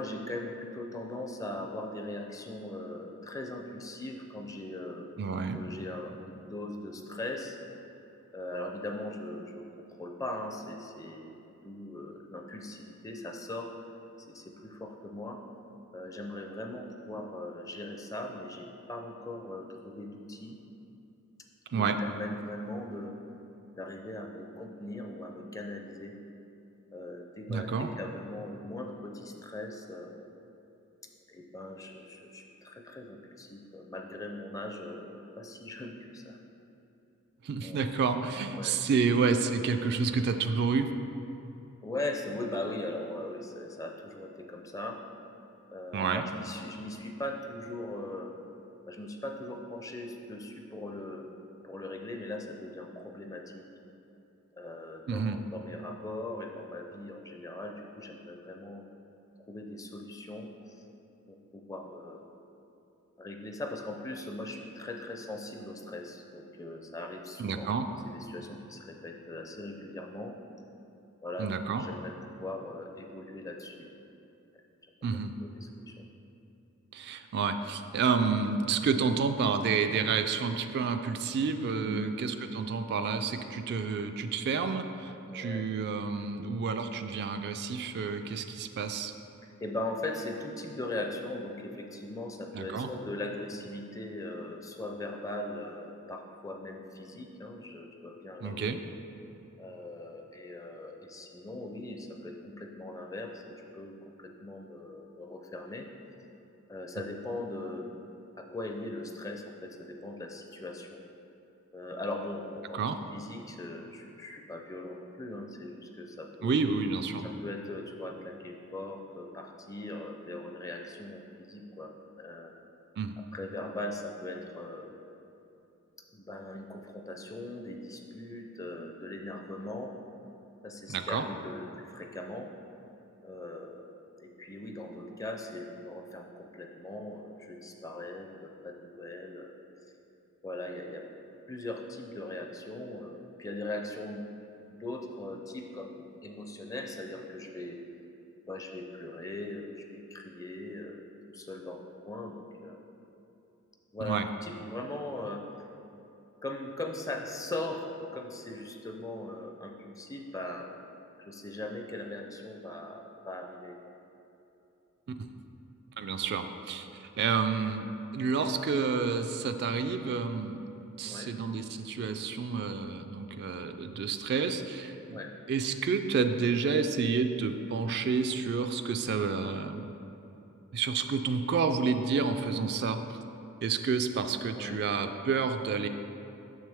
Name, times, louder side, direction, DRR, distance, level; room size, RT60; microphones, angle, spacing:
voice 1, 0.0-7.6 8.3-9.6 10.0-11.4 11.6-13.7 14.3-15.4 15.9-20.6 21.7-23.1 23.8-26.1 26.9-30.3 31.3-36.4 37.6-37.8 38.5-38.8 41.8-45.0 45.7-48.3 48.9-51.3 51.6-53.6 54.5-58.8 59.5-60.8 61.3-62.2 63.2-67.7 68.0-70.3 71.2-72.1 72.4-73.9 74.8-74.9 75.4-76.1 81.8-82.1 85.3-85.7 89.6-98.8 99.6-103.9 104.2-105.9 106.7-107.9 108.4-111.0 111.7-112.8 113.1-116.6 117.2-122.5 123.3-124.9 126.1-129.9 130.6-132.5 133.2-133.9 134.2-139.5 140.4-141.0 141.5-144.2 144.8-147.8 148.5-152.8 153.9-155.4 156.4-160.8 161.2-163.8 171.0-171.3 172.0-172.1 175.1-175.3 184.5-184.8, left 2 dB, 15° left, 3 dB, 0.4 m, -40 dB
voice 2, 5.2-5.6 21.7-22.0 27.5-27.9 37.4-40.9 45.9-46.3 55.1-55.4 67.4-67.9 71.4-71.8 75.0-75.3 76.9-89.1 92.5-92.9 98.4-98.8 112.7-113.0 116.4-117.3 123.0-123.1 130.9-131.2 154.0-154.3 165.1-165.2 166.0-167.9 168.1-175.2 175.5-179.9 180.7-183.2 183.6-185.9, right 5 dB, 50° right, 7 dB, 0.3 m, -30 dB
6.6 x 6.3 x 3.4 m, 2.8 s
head